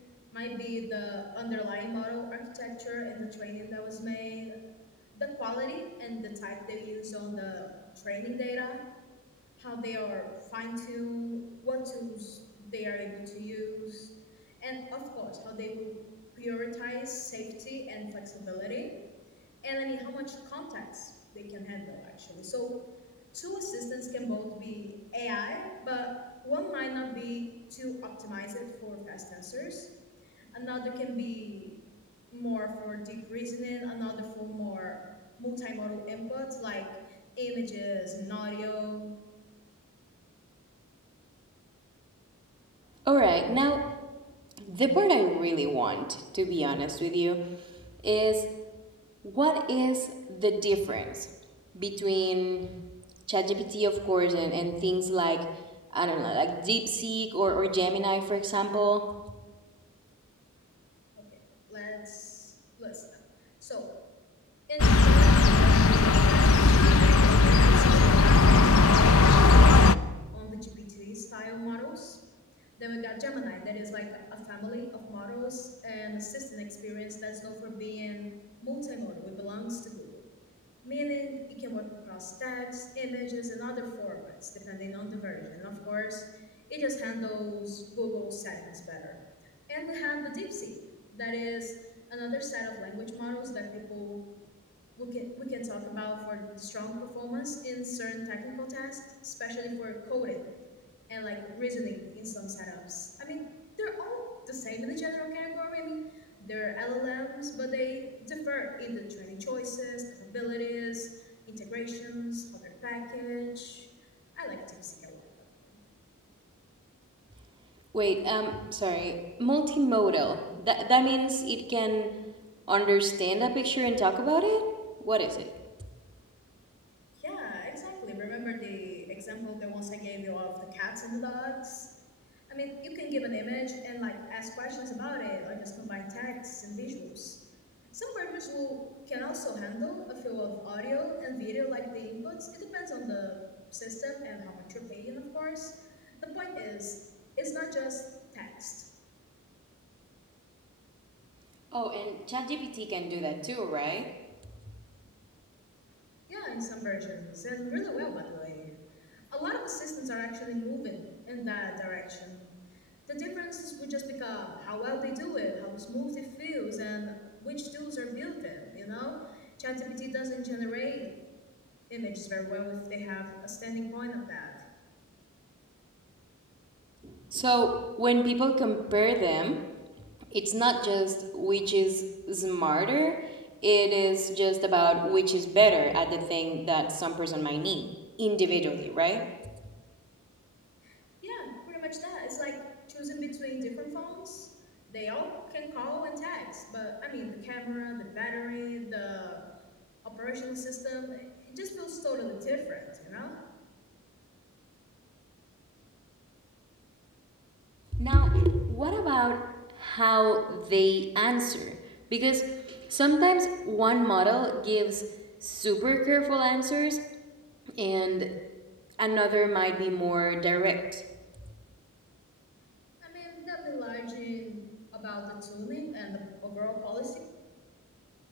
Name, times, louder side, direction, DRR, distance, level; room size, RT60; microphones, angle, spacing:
voice 1, 0.3-4.6 5.1-7.7 8.0-8.8 9.6-14.1 14.6-16.0 16.4-18.9 19.6-22.7 23.3-26.1 26.4-29.9 30.3-31.7 32.3-35.0 35.4-36.9 37.4-39.2 61.7-63.0 63.6-63.9 64.7-69.1 69.4-69.8 70.3-72.2 72.8-78.3 78.6-80.2 80.8-86.2 86.7-89.2 89.7-90.7 91.1-91.7 92.1-94.2 95.0-100.5 101.1-103.4 103.8-113.9 114.4-115.2 127.2-131.9 132.5-137.4 137.9-138.8 139.1-143.4 143.7-145.7 146.0-146.9 147.4-148.0 148.3-148.8 156.3-158.7 159.1-162.4 163.1-171.1 171.9-174.5 190.8-192.6 192.9-194.5 194.9-199.4 200.0-203.4 223.0-224.6 224.9-227.2, left 2 dB, 55° left, 8 dB, 5.2 m, -37 dB
voice 2, 43.1-43.9 44.6-47.4 48.0-48.5 49.2-51.3 51.7-52.7 53.3-55.5 55.9-59.1 117.9-122.1 122.7-124.7 125.0-125.4 151.7-154.1 177.0-179.6 180.3-182.0 182.3-183.2 183.6-187.9 188.2-189.3 207.9-209.4 209.8-215.0 215.4-217.0 217.8-218.3 219.0-221.0, right 2 dB, 25° right, 5 dB, 2.1 m, -26 dB
sound 1, 64.8-70.0, left 3 dB, 70° left, 0.9 m, -18 dB
27.0 x 21.0 x 7.7 m, 1.3 s
head